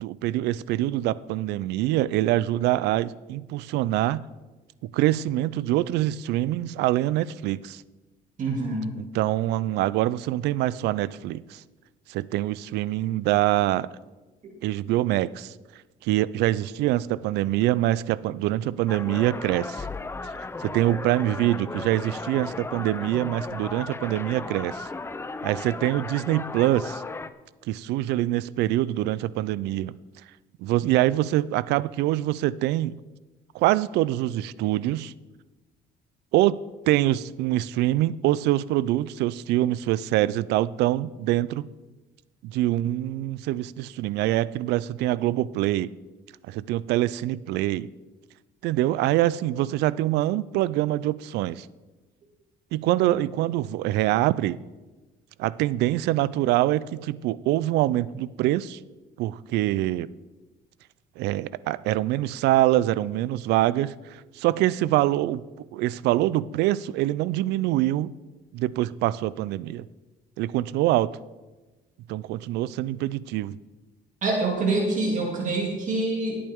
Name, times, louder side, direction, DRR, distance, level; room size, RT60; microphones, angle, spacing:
voice 1, 0.0-4.2 4.8-7.8 9.0-11.6 12.1-13.9 14.6-15.5 16.0-19.9 20.6-24.9 25.4-27.0 27.7-29.9 30.6-33.0 33.5-35.1 36.3-36.6 36.9-41.7 42.4-45.9 46.5-47.9 48.6-51.7 52.7-54.6 55.4-58.8 59.2-60.1 61.2-65.4 65.7-68.1 68.5-69.9 70.4-71.1 72.1-73.6, right 15 dB, 85° right, 19 dB, 0.4 m, -24 dB
voice 2, 8.4-8.9 74.2-76.4, right 2 dB, 50° right, -1 dB, 2.4 m, -25 dB
sound 1, 18.9-27.3, left 3 dB, 15° left, 0.5 m, -36 dB
17.5 x 8.6 x 3.6 m, 1.2 s
cardioid pair, 110°, 17 cm